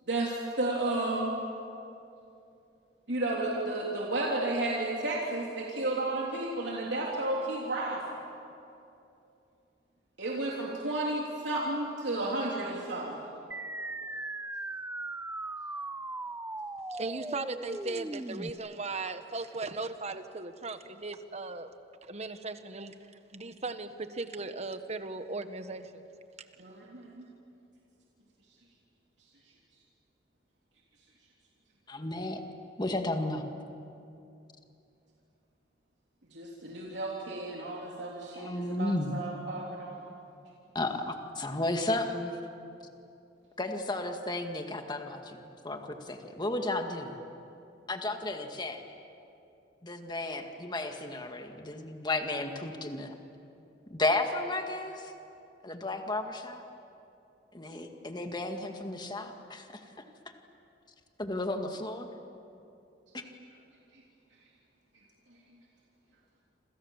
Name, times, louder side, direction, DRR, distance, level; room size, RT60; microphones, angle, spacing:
voice 1, 0.1-1.3 3.1-8.0 10.2-13.2 26.6-27.2 36.3-40.1, right 2 dB, 75° right, -3 dB, 3.4 m, -32 dB
sound 1, 13.5-18.5, right 2 dB, 10° right, 0.7 m, -38 dB
voice 2, 16.9-21.7 22.1-22.9 23.3-26.0, right 3 dB, 35° right, 9 dB, 1.4 m, -37 dB
voice 3, 31.9-32.4 32.8-33.5 38.3-39.1 40.7-42.4 43.6-47.2 47.9-48.8 49.8-53.1 53.9-55.1 55.6-56.6 57.5-59.8 61.2-62.1 63.1-63.2, left 2 dB, 25° left, 4 dB, 2.0 m, -33 dB
28.0 x 27.0 x 7.4 m, 2.7 s
head